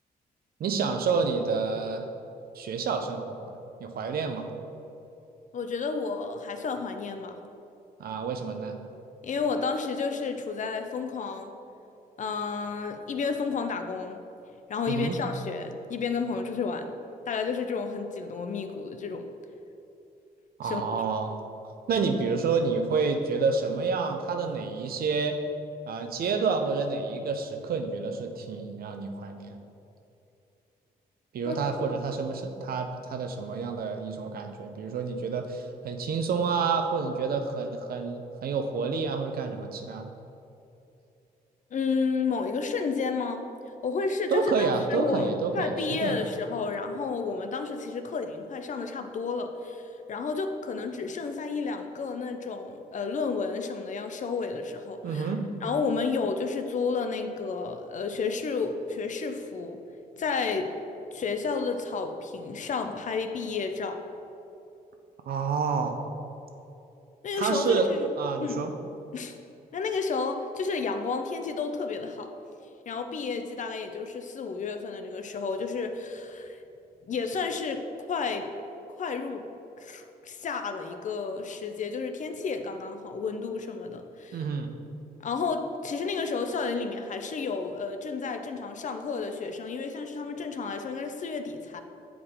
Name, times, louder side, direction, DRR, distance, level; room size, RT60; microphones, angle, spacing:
voice 1, 0.6-2.1 2.5-3.5 3.8-4.5 8.0-8.8 14.9-15.2 20.6-21.4 21.9-25.4 25.9-29.6 31.3-40.1 44.3-46.2 55.0-55.4 65.3-66.0 67.4-67.9 68.2-68.7 84.3-84.7, right 5 dB, 70° right, 5 dB, 0.6 m, -29 dB
voice 2, 5.5-7.4 9.2-11.6 12.2-14.2 14.7-16.9 17.3-19.3 20.6-20.8 31.5-31.9 41.7-43.5 43.8-55.3 55.6-59.8 60.2-60.7 61.1-64.0 67.2-68.1 68.4-68.6 69.1-69.4 69.7-72.3 72.9-76.6 77.1-77.8 78.1-78.5 79.0-79.4 79.8-84.4 85.2-91.8, left 4 dB, 50° left, 7 dB, 0.5 m, -31 dB
8.1 x 4.7 x 3.6 m, 2.8 s
cardioid pair, 105°, 16 cm